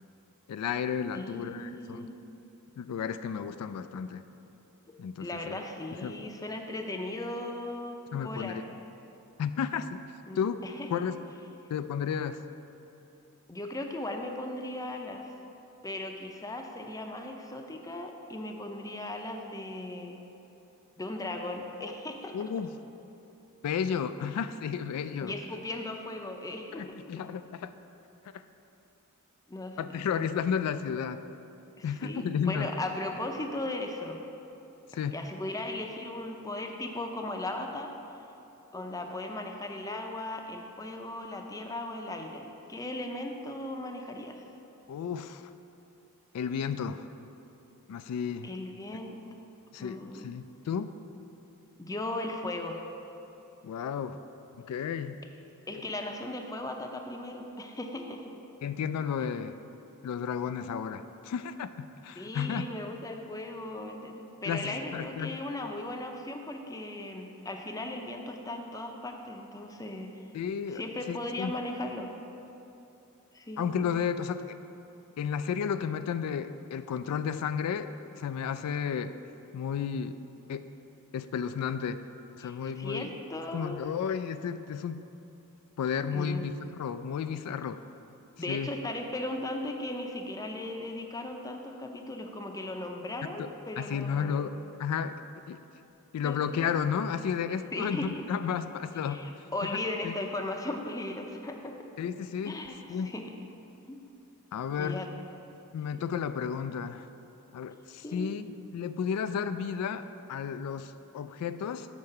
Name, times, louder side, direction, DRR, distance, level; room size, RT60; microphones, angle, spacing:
voice 1, 0.5-2.1 2.8-4.2 5.0-5.6 6.0-6.2 8.1-8.6 9.4-10.0 10.4-10.6 10.9-11.2 11.7-12.4 22.3-22.7 23.6-25.3 26.7-27.7 29.8-31.2 31.8-32.7 35.0-35.2 44.9-45.4 46.3-47.0 47.9-48.5 49.7-50.9 53.6-54.2 54.6-55.2 55.7-55.8 58.6-59.6 60.0-62.7 64.5-65.4 70.3-70.8 71.1-71.5 73.6-74.6 75.2-79.1 79.5-80.2 80.5-80.7 81.1-82.0 82.3-83.1 83.5-85.0 85.8-87.8 88.5-88.7 93.4-93.5 93.8-95.6 96.1-99.3 100.0-100.1 102.0-102.6 102.9-103.1 104.5-105.0 105.7-107.1 107.5-111.9, left 7 dB, 80° left, 14 dB, 0.3 m, -32 dB
voice 2, 1.1-2.2 5.2-8.6 10.3-10.9 13.5-15.3 15.8-20.2 21.0-22.5 25.2-26.8 29.5-29.8 31.8-34.2 35.1-37.9 38.7-44.4 48.4-49.2 49.8-50.3 51.8-52.9 55.7-58.3 62.1-64.1 64.4-70.1 70.7-72.1 73.3-73.7 82.4-83.9 86.1-86.4 88.4-94.5 96.2-96.7 97.7-98.2 99.0-101.7 102.5-103.2 103.9-104.0 104.8-105.1 108.0-108.3, left 1 dB, 15° left, 3 dB, 0.5 m, -37 dB
7.3 x 4.7 x 6.5 m, 2.9 s
head